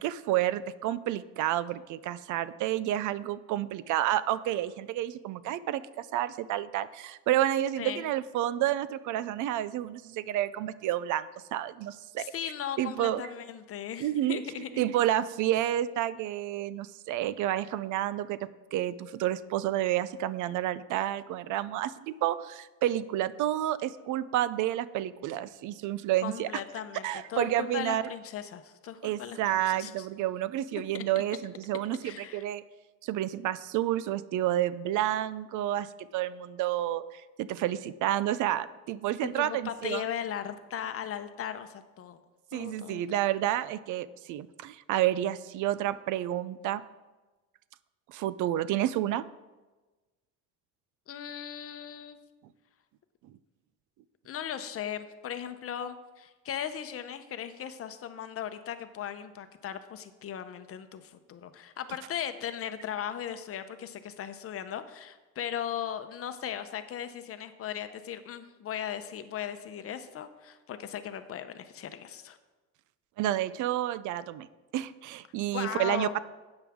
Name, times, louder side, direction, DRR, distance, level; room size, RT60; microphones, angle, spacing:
voice 1, 0.0-12.3 12.8-13.2 14.0-14.4 14.8-18.4 18.7-26.6 27.0-28.0 29.0-32.6 33.0-35.9 36.1-40.0 42.5-46.8 48.1-49.2 73.2-74.5 74.7-76.2, right 13 dB, 75° right, 16 dB, 0.5 m, -30 dB
voice 2, 7.8-8.1 12.2-14.9 26.2-30.1 30.9-31.2 32.0-32.4 39.2-42.2 42.5-43.0 51.1-52.2 54.2-72.4 75.5-76.2, left 9 dB, 45° left, 10 dB, 0.8 m, -38 dB
13.0 x 8.8 x 3.6 m, 1.2 s
cardioid pair, 130°, 31 cm